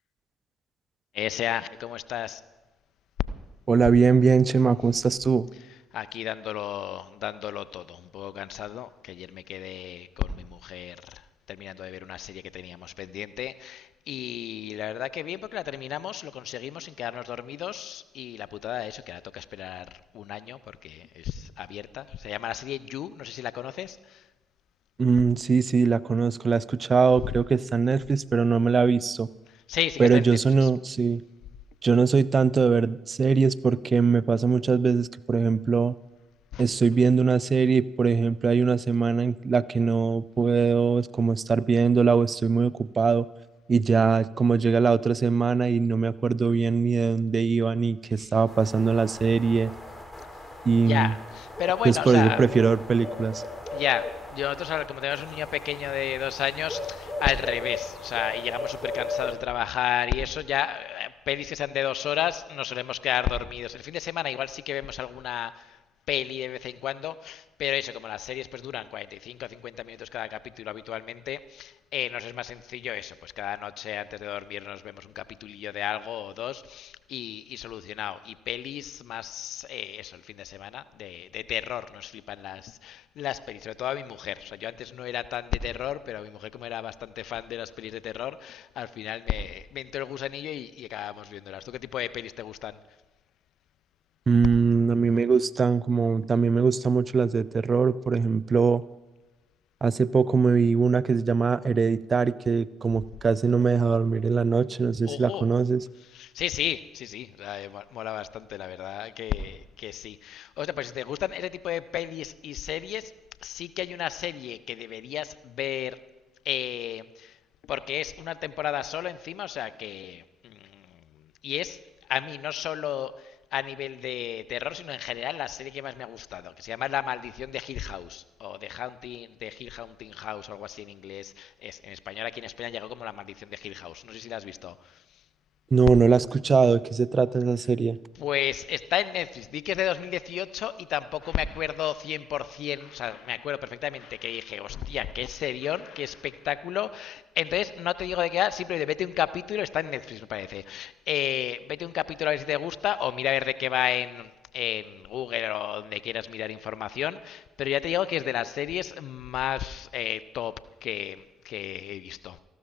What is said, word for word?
Ese Ángel, ¿cómo estás? Hola, bien, bien, Chema, ¿cómo estás tú? Aquí dándolo, dándolo todo. Un poco cansado, que ayer me quedé con mi mujer terminando de ver una serie que teníamos pendiente. Y la verdad que bien, porque la terminamos, lo conseguimos sin quedarnos dormidos. Y la putada de eso, que ahora toca esperar un año porque es abierta. Se llama la serie You, no sé si la conoces. Mm, sí, sí, la conozco, la he escuchado, creo que está en Netflix, pero no me la he visto. Sí, sí que está Pero en yo Netflix. no, sí, yo no soy tanto de ver series porque me pasa muchas veces que, por ejemplo, estoy viendo una serie y, por ejemplo, hay una semana en la que no puedo es como estar viéndola o estoy muy ocupado y ya como llega la otra semana y no me acuerdo bien ni de dónde iba ni qué estaba pasando en la serie y Ya, pero pues bueno, o por eso sea, prefiero ver películas. ya, yo nosotros ahora, como tenemos un niño pequeño de dos años, al revés, o sea, y llegamos súper cansados de trabajar y eso ya, eh, pelis que sean de dos horas, nos solemos quedar dormidos. El fin de semana igual sí que vemos alguna peli de vez en cuando, pero eso, como las series pues duran cuarenta y cinco a cincuenta minutos cada capítulo habitualmente, eh, nos es más sencillo eso, pues cada noche antes de dormir nos vemos un capitulillo de algo o dos y, y solucionado. Y pelis más, eh, eso, el fin de semana, de, de terror, nos flipan las, las pelis, sobre todo a mi mujer. O sea, yo antes no era tan de terror, pero a mi mujer, como era bastante fan de las pelis de terror, al final me, me entró el gusanillo y, y acabamos viéndolas. ¿Tú qué tipo de pelis te gustan? Mm, a mí me gustan como, también me gustan mucho las de terror. Por ejemplo, hace poco me vi una que se llama Hereditary, que como casi no me deja dormir en la noche, no sé si la ¡Ojo! conoces. Sí, sí, sí, sí. O sea, eh, mo- mola bastante, la verdad que, que sí. O sea, pues si te gustan ese tipo de pelis y series, sí que hay una serie que deberías ver, eh, porque es una temporada solo encima, o sea que... mm, y es, a mí, no solo a nivel de terror, sino en general la serie que más me ha gustado, que se llama La Maldición de Hill House, o The Haunting, The Hill Haunting House, o algo así en inglés. Es, en español aquí en España llegó como La Maldición de Hill House. No sé si la has visto. No, no la he escuchado. ¿De qué se trata esa serie? Pues está en Netflix, vi que es de dos mil dieciocho y tampoco me acuerdo cien por ciento, o sea, me acuerdo perfectamente que dije, hostia, qué serión, qué espectáculo. Entonces, no te digo de qué va, simplemente vete un capítulo, está en Netflix me parece. Eh, vete un capítulo a ver si te gusta o mira a ver de qué va en, en Google o donde quieras mirar información, pero ya te digo que es de las series más eh, top que, que he visto.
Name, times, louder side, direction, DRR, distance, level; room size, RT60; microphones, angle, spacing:
voice 1, 1.1-2.4 5.9-11.2 11.5-19.9 20.1-24.2 29.7-30.3 30.6-30.7 36.5-36.6 48.2-48.3 50.8-52.4 53.7-65.8 66.1-92.8 105.1-105.4 106.1-113.1 113.4-116.0 116.4-117.3 117.7-121.0 121.4-121.8 122.1-134.8 138.2-160.5 160.8-161.2 161.4-162.4, left 11 dB, 60° left, 18 dB, 0.4 m, -32 dB
voice 2, 3.7-5.5 25.0-29.3 30.0-31.2 31.8-35.9 36.6-43.3 43.7-49.7 50.7-51.1 51.8-53.4 94.3-98.8 99.8-105.8 135.7-138.0, right 5 dB, 35° right, 20 dB, 0.4 m, -22 dB
Atlanta Barred Owl - Backyard, 48.5-59.3, left 3 dB, 15° left, 3.5 m, -37 dB
27.5 x 13.0 x 2.5 m, 1.2 s
figure-of-eight pair, 45°, 0 cm